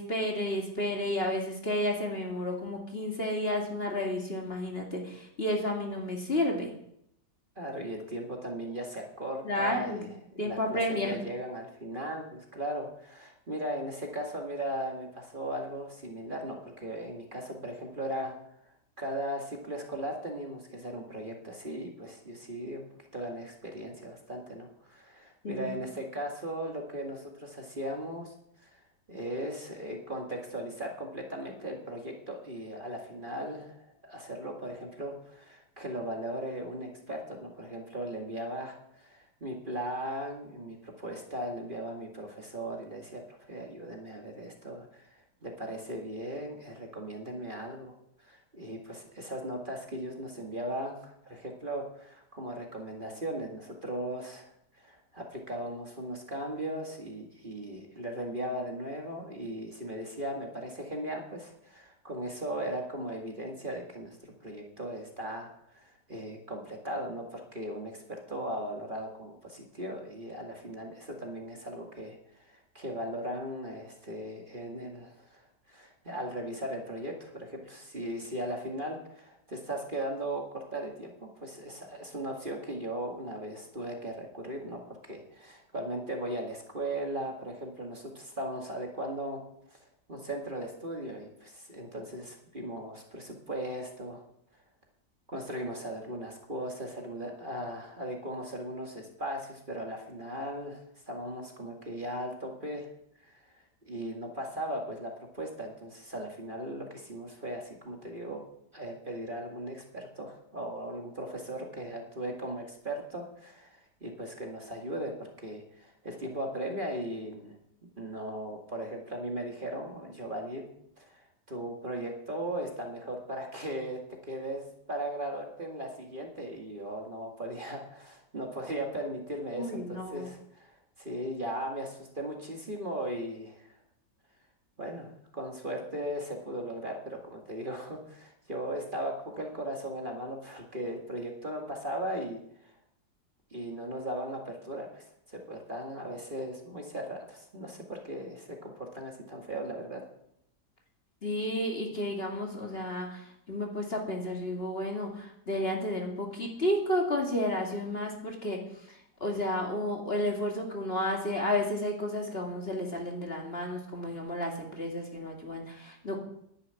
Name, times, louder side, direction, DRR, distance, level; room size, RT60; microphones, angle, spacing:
voice 1, 0.0-6.7 9.4-10.0 10.4-11.2 25.4-25.8 129.5-130.3 151.2-158.6 158.9-166.2, left 1 dB, 35° left, 1 dB, 2.5 m, -32 dB
voice 2, 7.6-18.3 19.0-22.9 23.1-28.3 28.6-28.8 29.1-47.9 48.2-75.4 75.7-89.4 89.7-89.8 90.1-94.2 95.3-102.9 103.2-103.4 103.8-108.4 108.7-117.6 117.8-120.7 121.0-133.7 134.8-142.7 143.5-150.0, right 1 dB, 30° right, 1 dB, 2.1 m, -38 dB
10.5 x 9.5 x 9.5 m, 0.74 s
omnidirectional pair, 1.8 m